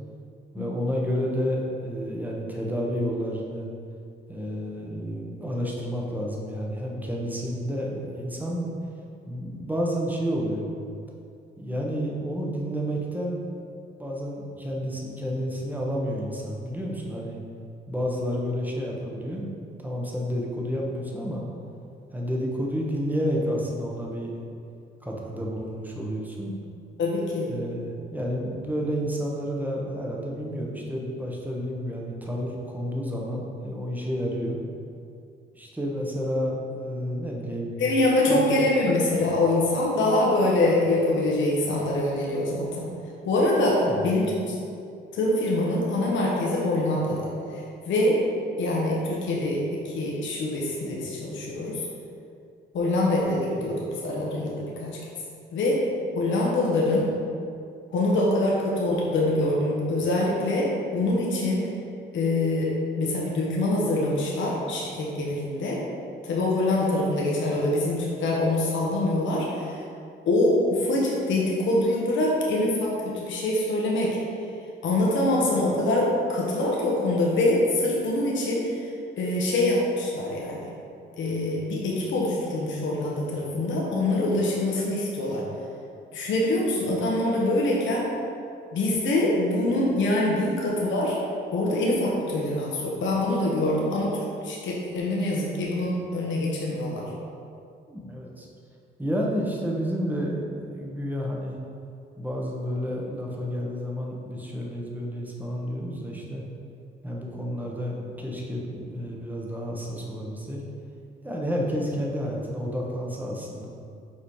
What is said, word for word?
ve ona göre de e, yani tedavi yollarını e, araştırmak lazım. Yani hem kendisinde insan bazen şey oluyor. Yani onu dinlemekten bazen kendisi kendisini alamıyor insan. Biliyor musun? Hani bazıları böyle şey yapabiliyor. Tamam sen dedikodu yapmıyorsun ama yani dedikoduyu dinleyerek aslında ona bir katkıda bulunmuş oluyorsun. Tabii ki. Ee, yani böyle insanları da herhalde bilmiyorum. İşte başta dediğim gibi yani tavır konduğu zaman e, o işe yarıyor. İşte mesela e, ne bileyim. Senin yanına çok gelemiyor mesela o insan. Daha böyle yapabileceği insanlara yöneliyor zaten. Bu arada Evet. benim çalıştığım firmanın ana merkezi Hollanda'da. Ve yani Türkiye'deki şubesinde biz çalışıyoruz. Hollanda'ya da gidiyorduk biz ara ara yılda birkaç kez. Ve Hollandalıların konuda o kadar katı olduklarını gördüm. Özellikle bunun için e, mesela bir doküman hazırlamışlar şirket genelinde. Tabii o Hollanda tarafında geçerli oluyor. Bizim Türkler onu sallamıyorlar. O ufacık dedikoduyu bırak en ufak kötü bir şey söylemek. Anlatamam sana o kadar katılar ki o konuda ve sırf bunun için e, şey yapmışlar yani. E, bir ekip oluşturulmuş Hollanda tarafında. Onlara ulaşılmasını istiyorlar. Düşünebiliyor musun? Adamlarla böyleyken bizde bunun yani bir katı var. Orada en ufak bir tolerans yok. Ben bunu da gördüm ama Türk şirketlerinde ne yazık ki bunun önüne geçemiyorlar. Evet. Yani işte bizim de güya hani bazı böyle lafa geldiği zaman biz şöyleyiz böyleyiz falan diyoruz da işte yani bu konularda keşke e, biraz daha hassas olabilsek. Yani herkes kendi hayatına odaklansa aslında.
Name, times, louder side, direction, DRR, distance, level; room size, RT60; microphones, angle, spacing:
voice 1, 0.5-3.7 4.3-8.7 9.3-10.7 11.6-13.5 14.0-17.4 17.9-19.5 19.8-21.4 22.1-24.4 25.0-26.5 27.5-34.6 35.5-37.7 38.3-38.6 43.8-44.0 97.9-98.5 99.0-101.6 102.2-106.4 107.0-110.6 111.2-113.7, equal, 10° right, -2 dB, 1.2 m, -30 dB
voice 2, 27.0-27.5 37.8-42.9 43.2-44.5 45.1-48.2 48.6-51.8 52.7-55.0 55.5-55.8 56.1-57.0 57.9-61.7 62.1-65.8 66.2-69.8 70.3-74.2 74.8-78.8 79.2-80.7 81.2-85.4 86.1-88.0 88.7-91.2 91.5-97.0, left 1 dB, 70° left, -3 dB, 1.2 m, -24 dB
5.7 x 4.2 x 4.8 m, 2.4 s
cardioid pair, 90°, 20 cm